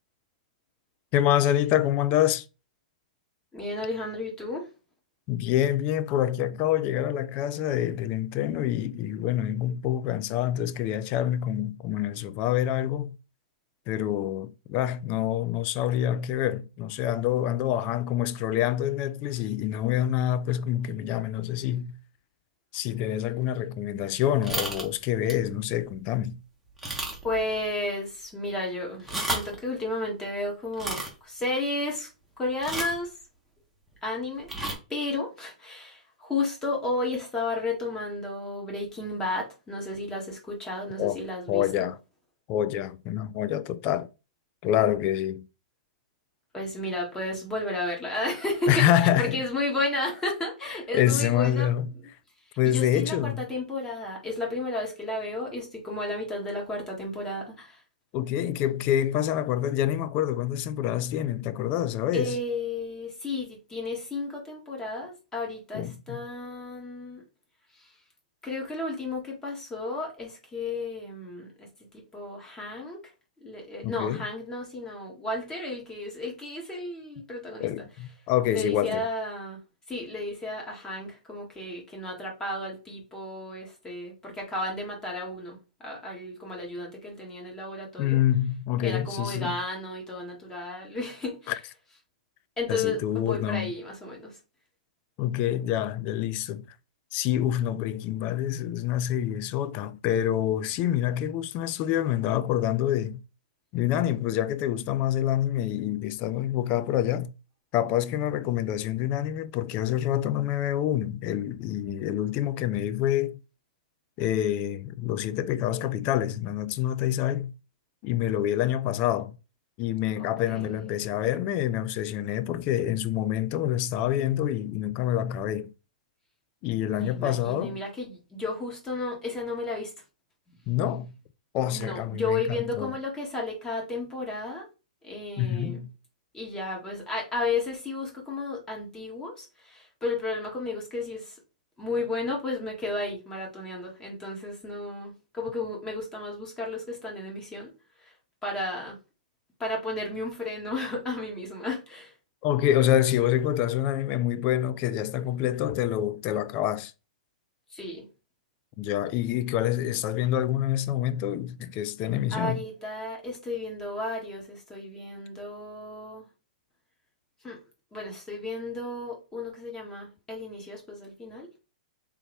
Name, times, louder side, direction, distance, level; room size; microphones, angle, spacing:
voice 1, 1.1-2.4 5.3-13.2 13.9-22.0 22.7-26.4 41.0-41.2 41.5-42.0 42.5-44.1 44.6-45.4 48.7-49.4 50.9-51.9 52.6-53.5 58.1-62.4 65.7-66.2 73.8-74.2 77.6-79.1 88.0-89.6 91.5-91.6 92.7-93.7 95.2-96.7 97.1-103.2 103.7-107.3 107.7-113.4 114.2-117.5 118.0-119.4 119.8-125.7 126.6-127.8 130.7-131.1 131.5-132.9 135.4-135.9 152.4-156.9 158.8-162.6, left 11 dB, 35° left, 0.4 m, -26 dB
voice 2, 3.5-4.7 27.2-32.1 32.4-33.1 34.0-34.5 34.9-41.9 46.5-51.7 52.0-52.1 52.6-57.8 62.1-67.2 67.7-67.9 68.4-73.0 73.4-77.7 78.5-79.6 79.9-88.2 88.8-91.5 92.6-94.4 120.2-121.1 126.9-129.9 131.7-134.7 135.0-135.8 136.3-141.4 141.8-147.7 148.0-148.1 148.4-149.0 149.6-152.1 157.7-158.1 162.3-166.3 167.4-167.6 167.9-171.5, left 2 dB, 15° left, 1.5 m, -33 dB
sound 1, 24.4-24.9 25.3-25.5 25.9-26.0 26.8-27.4 27.7-27.8 28.9-29.6 30.7-31.1 32.6-33.0 34.4-34.7, right 1 dB, 5° right, 1.0 m, -32 dB
3.4 x 2.9 x 3.2 m
hypercardioid pair, 125°, 4 cm